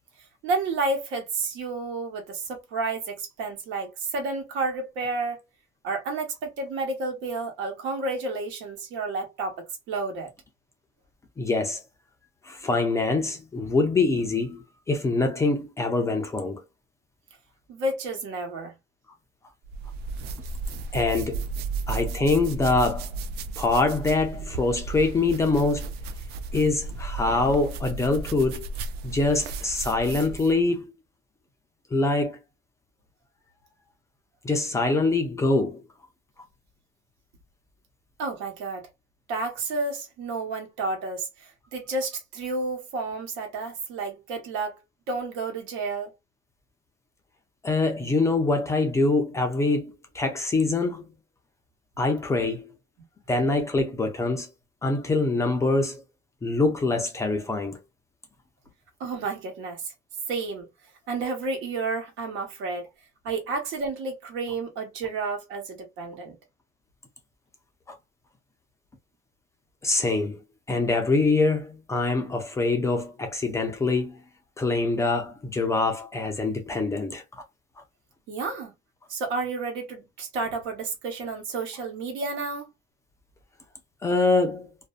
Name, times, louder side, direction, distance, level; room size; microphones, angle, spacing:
voice 1, 0.4-5.4 5.8-10.3 17.7-18.7 38.2-38.9 39.3-44.8 45.1-46.1 59.0-59.8 60.3-60.7 61.1-62.9 63.2-66.4 78.3-78.7 79.1-82.7, right 3 dB, 75° right, 1.1 m, -31 dB
voice 2, 11.4-11.8 12.4-16.6 20.9-21.4 21.9-23.1 23.6-25.9 26.5-28.7 29.0-30.9 31.9-32.4 34.4-35.8 47.6-51.0 52.0-52.7 53.3-54.5 54.8-56.0 56.4-57.8 69.8-70.4 70.7-74.2 74.6-77.4 84.0-84.7, left 3 dB, 15° left, 0.4 m, -24 dB
sound 1, 19.6-30.6, right 3 dB, 55° right, 0.4 m, -34 dB
2.5 x 2.1 x 2.3 m
cardioid pair, 160°, 20 cm